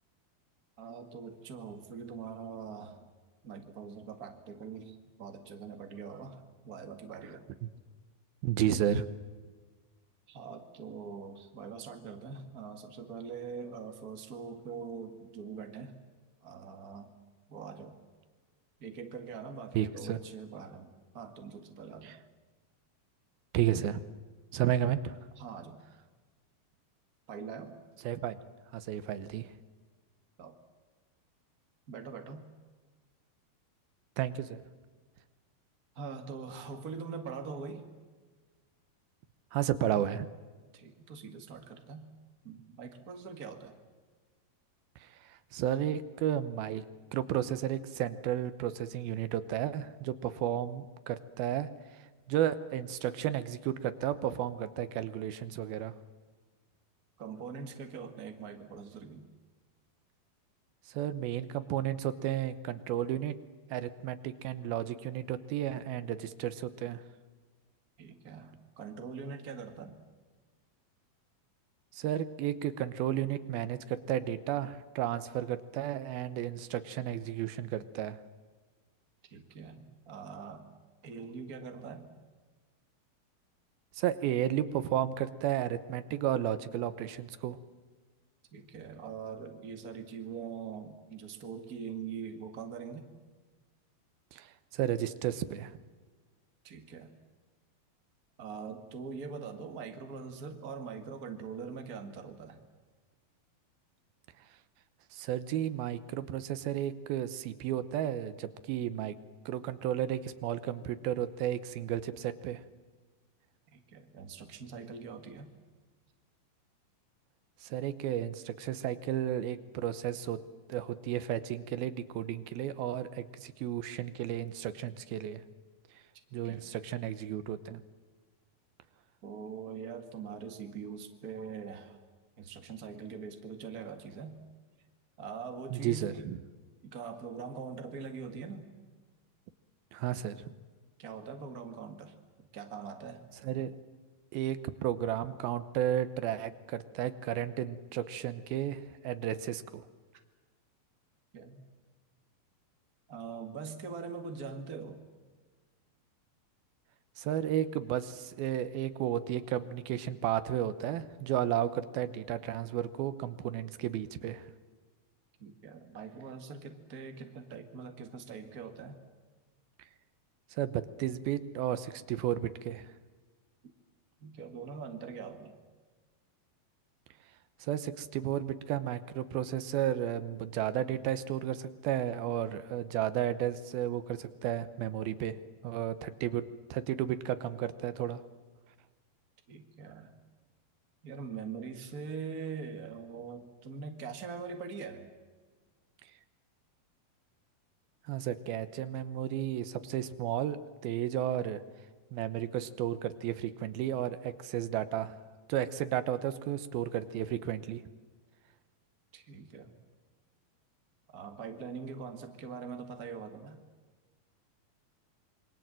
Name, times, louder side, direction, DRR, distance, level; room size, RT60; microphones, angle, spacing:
voice 1, 0.8-3.0 3.4-7.4 8.7-8.8 10.3-16.0 16.4-17.1 17.5-18.0 18.8-22.1 25.4-25.8 27.3-27.8 30.4-30.6 31.9-32.5 35.9-37.9 40.7-42.1 42.4-43.8 57.2-59.3 68.0-70.0 79.3-80.7 81.0-82.1 88.5-93.1 96.6-97.1 98.4-102.6 113.7-115.5 126.4-126.7 129.2-132.0 132.4-134.4 135.2-136.1 136.8-138.7 141.0-143.2 151.3-151.6 153.1-155.0 165.4-169.0 174.2-175.5 189.5-190.1 191.0-195.1 209.1-209.7 211.1-213.6, right 6 dB, 35° right, 5 dB, 1.7 m, -43 dB
voice 2, 8.4-9.0 19.7-20.2 22.0-22.2 23.5-24.0 24.5-25.2 28.0-28.4 28.7-29.5 34.2-34.6 39.5-40.3 45.0-46.8 47.1-51.7 52.3-55.9 60.9-63.4 63.7-67.0 71.9-78.2 83.9-87.6 94.3-95.8 105.1-109.2 109.5-112.6 117.6-120.4 120.7-125.4 126.3-127.8 135.7-136.4 139.9-140.4 143.4-143.8 144.3-149.9 157.2-164.5 170.5-172.9 177.6-185.4 185.6-186.4 186.7-188.2 198.1-201.6 202.1-205.2 205.5-207.8, right 11 dB, 85° right, 12 dB, 2.8 m, -33 dB
27.0 x 23.5 x 7.7 m, 1.4 s
omnidirectional pair, 4.3 m